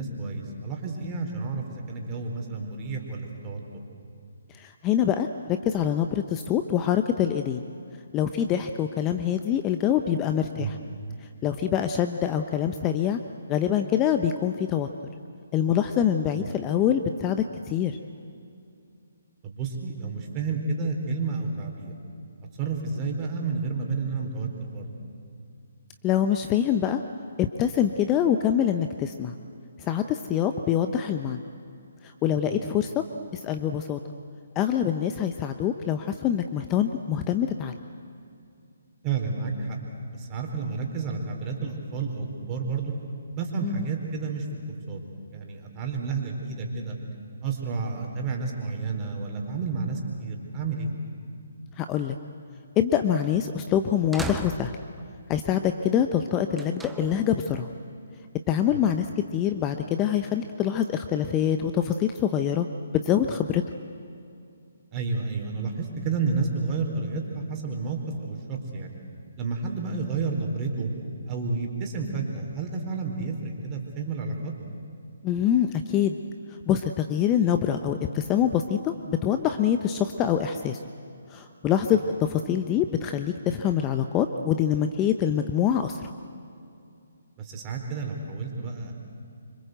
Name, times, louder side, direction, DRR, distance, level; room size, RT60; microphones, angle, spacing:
voice 1, 0.0-3.6 10.6-10.7 16.3-16.5 19.4-21.9 22.6-24.9 39.0-39.8 40.1-42.9 43.3-45.0 45.3-47.0 47.4-50.9 58.7-58.8 64.9-68.9 69.4-70.9 71.3-74.5 87.4-88.9, right 4 dB, 25° right, 1 dB, 4.3 m, -30 dB
voice 2, 4.6-7.6 8.1-10.8 11.4-13.2 13.5-14.9 15.5-18.0 26.0-27.0 27.4-29.3 29.8-31.4 32.2-33.0 33.3-34.0 34.5-37.7 43.6-43.9 51.8-52.1 52.8-54.7 55.3-57.7 58.5-59.1 59.3-62.7 63.0-63.6 75.2-76.2 76.7-80.8 81.3-86.1, left 9 dB, 20° left, 8 dB, 0.9 m, -25 dB
sound 1, 53.2-53.3 54.1-55.0 56.5-57.3, right 2 dB, 5° right, 1.1 m, -36 dB
26.5 x 25.0 x 8.1 m, 2.5 s
figure-of-eight pair, 145°, 0 cm